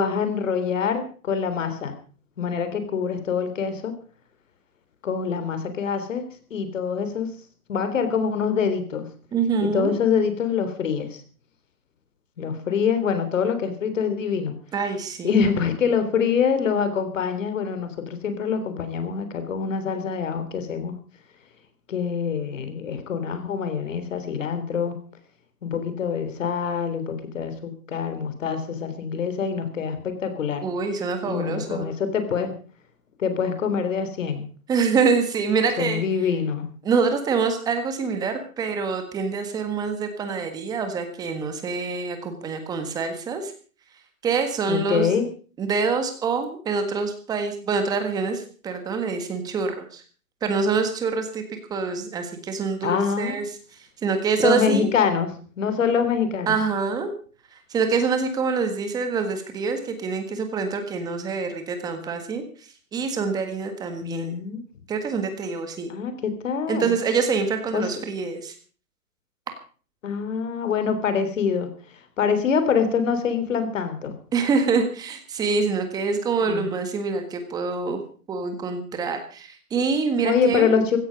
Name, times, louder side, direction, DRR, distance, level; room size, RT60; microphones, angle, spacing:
voice 1, 0.0-1.9 2.4-3.9 5.0-6.2 6.5-7.3 7.7-9.0 9.6-11.2 12.4-14.5 15.2-21.0 21.9-25.0 25.6-30.7 31.3-32.5 33.2-34.5 35.8-36.7 44.7-45.3 52.8-53.4 54.4-55.3 55.6-56.6 64.0-64.6 65.9-66.9 67.7-67.9 70.0-71.7 72.2-74.2 76.4-76.7 80.2-81.0, left 6 dB, 60° left, 9 dB, 3.6 m, -25 dB
voice 2, 9.3-9.9 14.7-15.3 30.6-31.8 34.7-36.0 36.8-43.5 44.2-45.1 45.6-50.0 50.4-51.4 51.7-53.6 54.0-54.9 56.5-57.1 57.7-62.4 62.9-64.3 64.9-65.9 66.7-68.5 74.3-78.0 78.3-80.7, right 5 dB, 10° right, 7 dB, 1.6 m, -25 dB
16.5 x 13.5 x 5.2 m, 0.41 s
hypercardioid pair, 165°, 43 cm